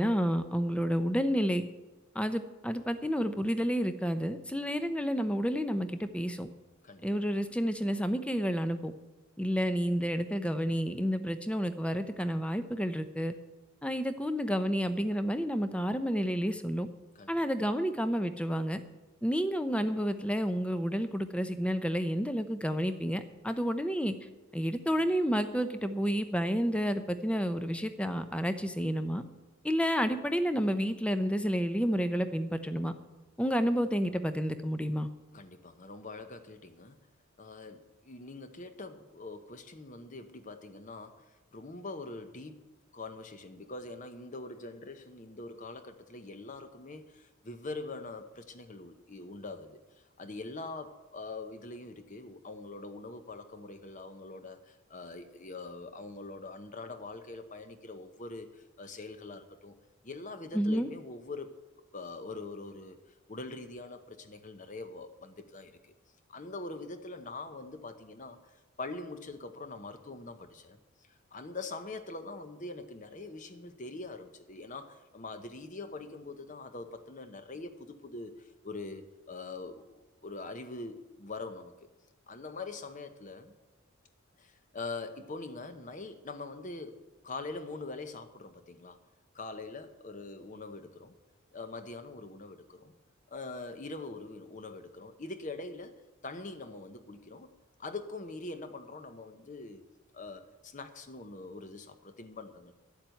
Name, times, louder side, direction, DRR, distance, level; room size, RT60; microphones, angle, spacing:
voice 1, 0.0-1.6 2.1-6.5 7.0-8.9 9.4-13.3 13.8-16.9 17.3-18.8 19.2-24.1 24.5-29.2 29.6-32.9 33.4-35.1 60.5-60.9, equal, 5° left, 10 dB, 0.6 m, -30 dB
voice 2, 35.3-37.0 37.4-41.2 41.5-49.8 50.2-59.7 60.0-61.5 61.9-63.0 63.3-65.9 66.3-68.5 68.8-70.8 71.3-79.9 80.2-81.7 82.3-83.6 84.4-89.0 89.3-91.1 91.5-92.9 93.3-95.9 96.2-97.5 97.8-99.8 100.1-102.7, left 3 dB, 35° left, 9 dB, 0.8 m, -43 dB
12.0 x 7.4 x 9.1 m, 1.1 s
head